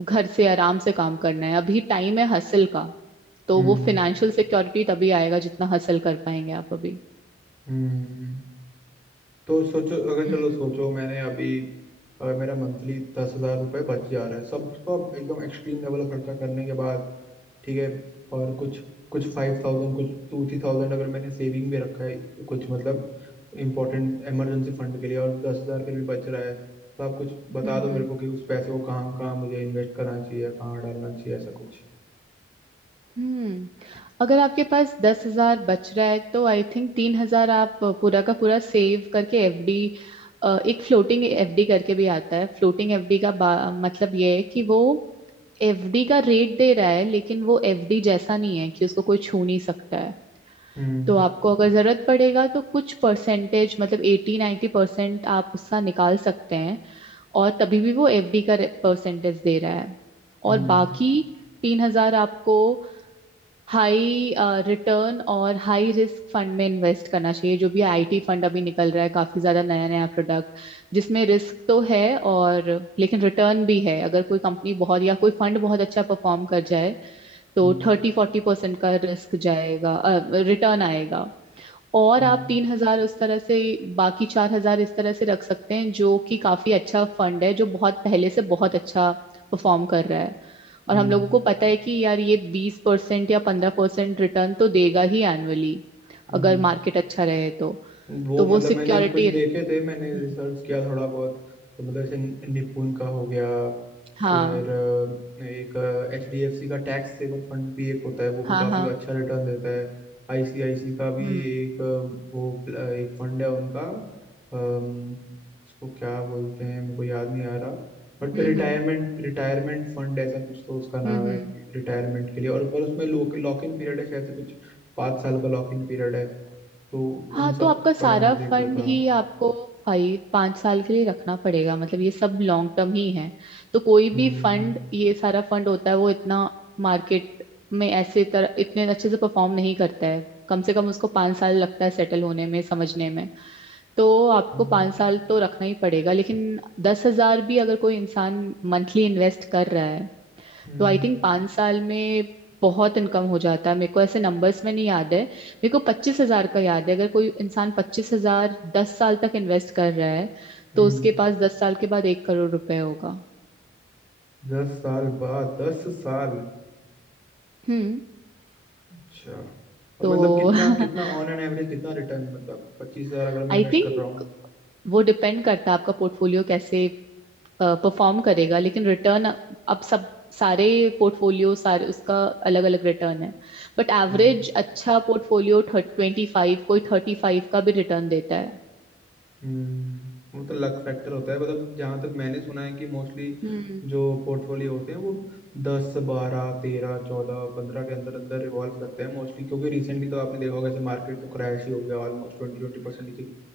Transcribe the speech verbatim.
घर से आराम से काम करना है, अभी टाइम है हसल का। तो वो हम्म। फिनेंशियल सिक्योरिटी तभी आएगा जितना हसल कर पाएंगे आप अभी। हम्म। तो सोचो, अगर चलो हम्म। सोचो मैंने अभी, अगर मेरा मंथली दस हजार रुपये बच जा रहा है सब सब एकदम एक्सट्रीम लेवल खर्चा करने के बाद, ठीक है, और कुछ कुछ फाइव थाउजेंड, कुछ टू थ्री थाउजेंड अगर मैंने सेविंग में रखा है, कुछ मतलब इंपॉर्टेंट इमरजेंसी फंड के लिए, और दस हजार फिर भी बच रहा है, तो आप कुछ बता दो मेरे हम्म। को कि उस पैसे को कहाँ कहाँ मुझे इन्वेस्ट करना चाहिए, कहाँ डालना चाहिए, ऐसा कुछ। हम्म। अगर आपके पास दस हजार बच रहा है तो आई थिंक तीन हजार आप पूरा का पूरा सेव करके एफडी, एक फ्लोटिंग एफडी करके भी आता है। फ्लोटिंग एफडी का बा- मतलब ये है कि वो एफडी का रेट दे रहा है, लेकिन वो एफडी जैसा नहीं है कि उसको कोई छू नहीं सकता है। तो हम्म। आपको अगर जरूरत पड़ेगा तो कुछ परसेंटेज, मतलब एटी नाइन्टी परसेंट आप उसका निकाल सकते हैं, और तभी भी वो एफडी का परसेंटेज दे रहा है। और हम्म। बाकी तीन हजार आपको हाई रिटर्न और हाई रिस्क फंड में इन्वेस्ट करना चाहिए, जो भी आईटी फंड अभी निकल रहा है काफी ज्यादा नया नया प्रोडक्ट, जिसमें रिस्क तो है और लेकिन रिटर्न भी है। अगर कोई कंपनी बहुत या कोई फंड बहुत अच्छा परफॉर्म कर जाए तो हम्म। थर्टी फोर्टी परसेंट का रिस्क जाएगा, रिटर्न आएगा। और आप हम्म। तीन हजार उस तरह से, बाकी चार हजार इस तरह से रख सकते हैं जो कि काफी अच्छा फंड है, जो बहुत पहले से बहुत अच्छा परफॉर्म कर रहा है। और हम लोगों को हम्म। पता है कि यार ये बीस परसेंट या पंद्रह परसेंट रिटर्न तो देगा ही एनुअली, अगर हम्म। मार्केट अच्छा रहे तो। वो तो वो मतलब मैंने कुछ सिक्योरिटी। देखे थे, मैंने रिसर्च किया थोड़ा बहुत, तो मतलब जैसे निपुण का हो गया, फिर हाँ अ, एक एच डी एफ सी का टैक्स सेवर फंड भी एक होता है, वो भी हाँ काफ़ी हाँ। अच्छा रिटर्न देता है। आई सी आई सी का भी हम्म। एक अ, वो अ, एक फंड है उनका, अम, उसको क्या बोलते हैं मेरे को याद नहीं आ रहा, but hmm. Hmm. Retirement retirement fund ऐसा कुछ तो उसका नाम है, हम्म। रिटायरमेंट के लिए, और पर उसमें लॉक लॉक इन पीरियड है शायद से कुछ, पाँच साल का लॉक इन पीरियड है। तो उन हाँ, तो सब आपका का सारा मैंने देखा फंड था। ही आपको फाइव पाँच साल के लिए रखना पड़ेगा, मतलब ये सब लॉन्ग टर्म ही है। तो कोई भी फंड, हम्म। ये सारा फंड होता है वो इतना मार्केट में ऐसे तरह इतने अच्छे से परफॉर्म नहीं करता है। कम से कम उसको पाँच साल लगता है सेटल होने में, समझने में। तो आपको पाँच साल तो रखना ही पड़ेगा। लेकिन दस हजार भी अगर कोई इंसान मंथली इन्वेस्ट कर रहा है तो आई थिंक हम्म। पाँच साल में बहुत इनकम हो जाता है। मेरे को ऐसे नंबर्स में नहीं याद है, मेरे को पच्चीस हजार का याद है। अगर कोई इंसान पच्चीस हजार दस साल तक इन्वेस्ट कर रहा है तो उसके हम्म। पास दस साल के बाद एक करोड़ रुपए होगा। दस साल बाद, दस साल? हम्म। अच्छा। और तो मतलब कितना कितना ऑन एन एवरेज कितना रिटर्न, मतलब पच्चीस हजार अगर मैं आई इन्वेस्ट कर रहा थिंक हूँ? वो डिपेंड करता है आपका पोर्टफोलियो कैसे परफॉर्म करेगा, लेकिन रिटर्न अब सब सारे पोर्टफोलियो सारे उसका अलग अलग रिटर्न है। But hmm. एवरेज अच्छा पोर्टफोलियो ट्वेंटी फाइव, कोई थर्टी फाइव का भी रिटर्न देता है। हम्म, वो तो लक फैक्टर होता है, मतलब जहाँ तक मैंने सुना है कि मोस्टली हम्म। जो पोर्टफोलियो होते हैं वो दस बारह तेरह चौदह पंद्रह के अंदर अंदर रिवॉल्व करते हैं मोस्टली, क्योंकि रिसेंटली तो आपने देखा होगा ऐसे मार्केट तो क्रैश ही हो गया, ऑलमोस्ट ट्वेंटी ट्वेंटी परसेंट नीचे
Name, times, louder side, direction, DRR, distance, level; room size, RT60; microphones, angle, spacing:
voice 1, 0.0-2.9 3.5-7.0 10.3-10.4 27.6-28.1 33.2-45.0 45.6-50.1 51.1-59.9 60.4-61.2 61.6-62.9 63.7-81.3 81.6-89.2 89.5-95.8 96.1-97.8 98.4-99.3 104.2-104.7 108.5-108.9 111.2-111.4 118.3-118.7 121.0-121.5 127.3-136.5 136.8-137.2 137.7-140.2 140.5-150.1 150.4-152.3 152.6-163.2 167.7-168.0 170.0-171.2 173.5-174.0 174.8-176.9 177.6-179.4 179.7-188.6 193.4-193.8, right 3 dB, 30° right, 11 dB, 0.3 m, -21 dB
voice 2, 3.5-4.0 7.7-8.4 9.5-11.7 12.2-17.0 17.6-18.0 18.3-18.8 19.1-22.2 22.5-23.0 23.5-26.6 27.0-31.4 31.7-31.8 50.7-51.2 60.4-60.9 77.6-77.9 82.2-82.5 90.9-91.3 96.3-96.7 98.1-101.3 101.8-103.7 104.3-109.9 110.3-114.0 114.5-115.2 115.8-117.8 118.2-121.4 121.7-126.3 126.9-127.7 128.0-129.0 134.1-134.7 144.5-145.0 150.6-151.0 160.7-161.0 164.4-166.4 168.9-169.5 170.0-172.6 172.9-174.2 184.1-184.4 189.4-193.5 193.8-195.2 195.5-203.3, equal, 10° right, 1 dB, 2.4 m, -28 dB
19.5 x 9.2 x 5.3 m, 1.2 s
head